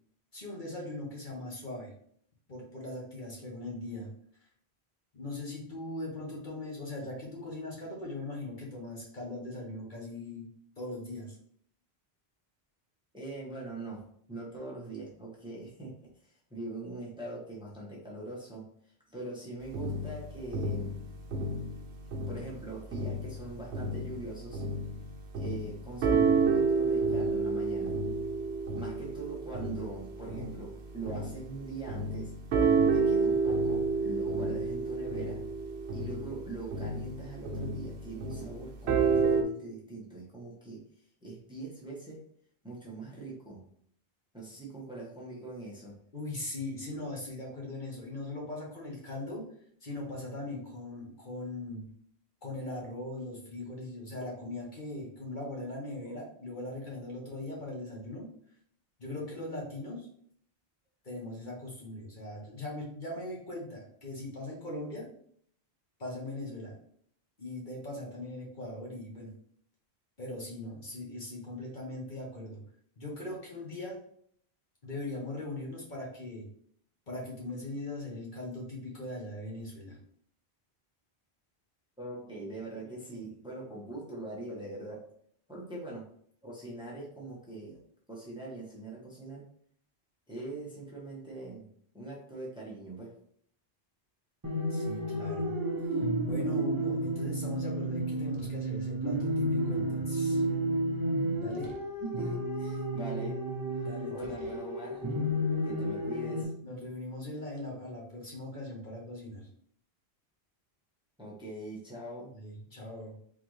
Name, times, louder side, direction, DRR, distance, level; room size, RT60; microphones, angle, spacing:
voice 1, 0.3-1.9 2.5-4.1 5.1-10.5 10.8-11.4 46.1-49.4 49.8-51.8 52.4-58.3 59.0-60.1 61.0-65.1 66.0-66.7 67.4-69.3 70.2-72.6 73.0-74.0 74.8-76.4 77.1-80.0 94.7-95.5 96.2-100.4 101.4-101.7 103.8-104.4 106.6-109.5 112.3-113.1, left 2 dB, 50° left, -3 dB, 1.4 m, -40 dB
voice 2, 13.1-21.0 22.3-24.6 25.3-28.0 28.8-32.3 32.9-35.4 35.9-40.8 41.2-42.2 42.6-43.6 44.3-46.0 56.0-56.1 82.0-85.1 85.5-86.1 86.4-87.8 88.1-89.4 90.3-91.7 91.9-93.1 102.1-103.4 104.1-105.1 105.6-106.5 111.2-112.3, right 2 dB, 5° right, -4 dB, 1.0 m, -42 dB
sound 1, 19.7-22.6 22.9-31.5 31.9-39.4, right 4 dB, 90° right, 1.0 m, -30 dB
sound 2, 94.4-106.4, right 1 dB, 25° right, 0.7 m, -31 dB
3.9 x 3.4 x 3.2 m, 0.62 s
omnidirectional pair, 1.1 m